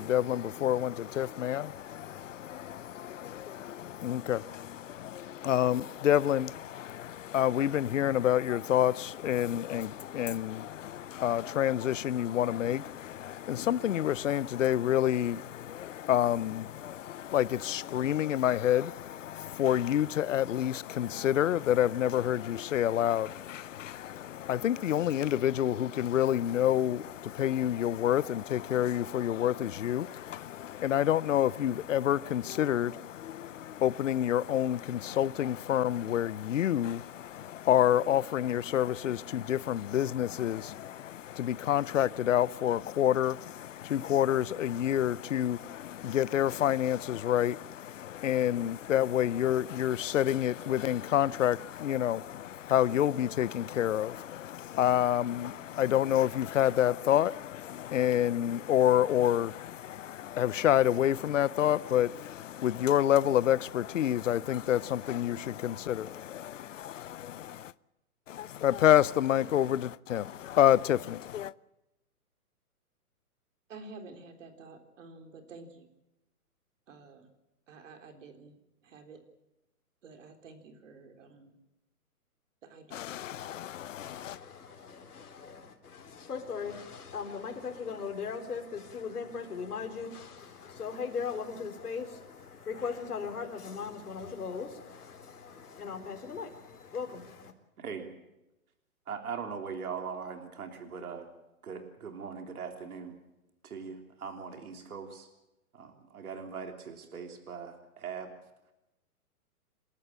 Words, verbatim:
Devlin before I went to T I F M A. Okay. Um, Devlin, uh, we've been hearing about your thoughts and, and, and uh, transition you want to make. And something you were saying today really, um, like it's screaming in my head for you to at least consider that I've never heard you say aloud. I think the only individual who can really know to pay you your worth and take care of you for your worth is you. And I don't know if you've ever considered opening your own consulting firm where you are offering your services to different businesses to be contracted out for a quarter, two quarters, a year to get their finances right. And that way you're you're setting it within contract, you know, how you'll be taken care of. Um, I don't know if you've had that thought and or or have shied away from that thought, but with your level of expertise, I think that's something you should consider. I pass the mic over to Tim, uh, Tiffany. I haven't had that thought, um, but thank you. Uh, I, I, I didn't have it, but I thank you for um, the idea. Short story. Um, the mic is actually going to go to Daryl Tiff because he was in first, but we modded you. So, hey, Daryl, welcome to the space. Three questions out of your heart, how's your mom, what's going on with your goals? And I'll pass you the mic. Welcome. Hey, I, I don't know where y'all are in the country, but uh, good good morning, good afternoon to you. I'm on the East Coast. Um, I got invited to the space by Ab.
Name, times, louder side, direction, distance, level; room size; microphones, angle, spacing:
voice 1, 0.0-67.7 68.3-71.5 82.9-84.4, left 11 dB, 55° left, 0.7 m, -28 dB
voice 2, 73.7-75.9 76.9-77.3 77.7-79.2 80.0-81.6 82.6-83.0, right 3 dB, 55° right, 3.7 m, -50 dB
voice 3, 84.0-97.5, left 5 dB, 75° left, 4.1 m, -39 dB
voice 4, 97.8-98.2 99.1-101.3 101.6-103.2 103.6-105.3 105.7-108.3, right 6 dB, 70° right, 3.5 m, -40 dB
28.5 x 13.0 x 8.8 m
hypercardioid pair, 165°, 45 cm